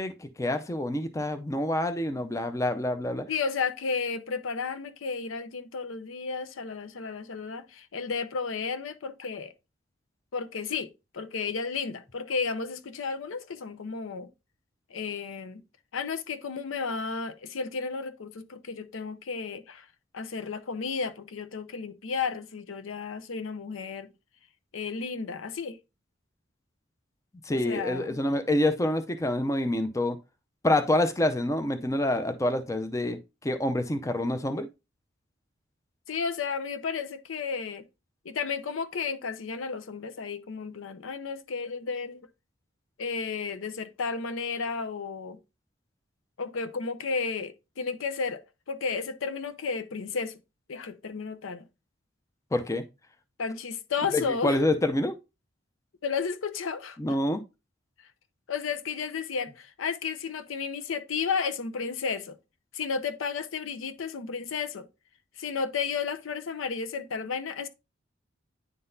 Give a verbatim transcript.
que quedarse bonita no vale, no, bla, bla, bla, bla, bla. Sí, o sea, que prepararme, que ir al gym todos los días, shalala, shalala, shalala. Él debe proveerme porque, porque sí, porque ella es linda. Porque, digamos, he escuchado algunas que son como, eh, ah, no, es que cómo me va, si él tiene los recursos, porque yo tengo que hacer la comida, porque yo tengo que limpiar, si yo ya soy una mujer eh, linda, así. O Sí, es- sea, eso no me- ellas fueron las que crearon el movimiento para todas las clases, ¿no? Metiéndola a todas las clases de que hombre sin carro no es hombre. sí, o sea, a mí me parece que, y también como que encasillan a los hombres ahí como en plan, ay, no, es que ellos deben eh, de ser tal manera o, o que como que tienen que ser, porque ese término que princeso, y qué término tan, ¿Por qué? tan ¿De qué- chistoso, ¿Cuál es el término? ¿te lo has escuchado? No. O sea, es que ellas decían, ah, es que si no tiene iniciativa es un princeso, si no te paga este brillito es un princeso, si no te dio las flores amarillas en tal vaina es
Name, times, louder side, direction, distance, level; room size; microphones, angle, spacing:
voice 1, 0.0-3.3 27.4-30.2 30.6-34.7 52.5-52.8 54.1-55.1 57.0-57.4, left 1 dB, 15° left, 0.5 m, -27 dB
voice 2, 3.3-9.5 10.3-14.3 14.9-15.6 15.9-19.9 20.1-24.1 24.7-25.8 27.5-28.2 36.1-37.9 38.2-42.2 43.0-45.4 46.4-50.4 50.7-51.7 53.4-54.6 56.0-57.0 58.5-62.4 62.7-64.9 65.4-67.7, left 5 dB, 90° left, 0.6 m, -33 dB
9.5 x 3.9 x 2.6 m
head